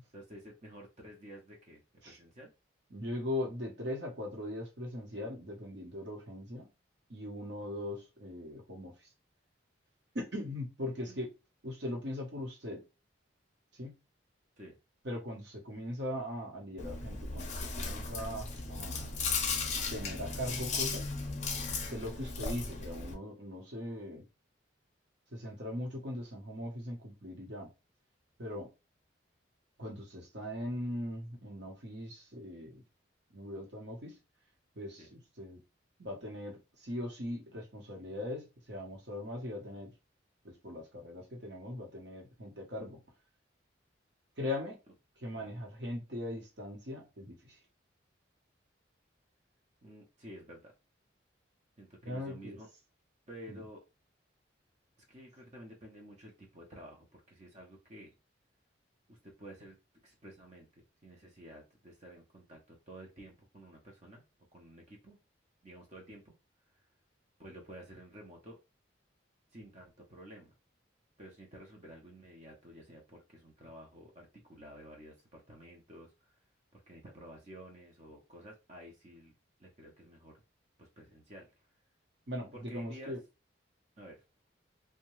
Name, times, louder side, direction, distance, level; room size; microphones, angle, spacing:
voice 1, 0.1-2.5 11.1-11.2 14.6-14.8 35.0-35.1 45.2-45.5 49.8-50.7 51.8-52.7 53.3-53.8 55.0-58.1 59.1-59.8 60.0-64.2 64.5-65.2 65.6-66.4 66.7-66.8 67.4-68.6 69.5-70.5 71.2-76.4 76.7-79.3 79.6-80.4 80.8-81.5 82.5-83.2 84.0-84.2, right 1 dB, 35° right, 0.6 m, -52 dB
voice 2, 2.9-6.7 7.1-9.1 10.1-11.3 11.6-12.8 13.7-13.9 15.0-19.1 19.9-21.0 21.9-24.2 25.3-27.7 28.4-28.7 29.8-32.8 33.3-34.2 34.8-35.6 36.0-39.9 40.4-43.0 44.4-44.8 45.2-47.6 52.0-52.6 53.5-53.6 82.3-83.2, left 1 dB, 60° right, 1.0 m, -40 dB
Chewing mastication, 16.8-23.1, left 4 dB, 35° left, 0.6 m, -36 dB
2.7 x 2.2 x 3.1 m
head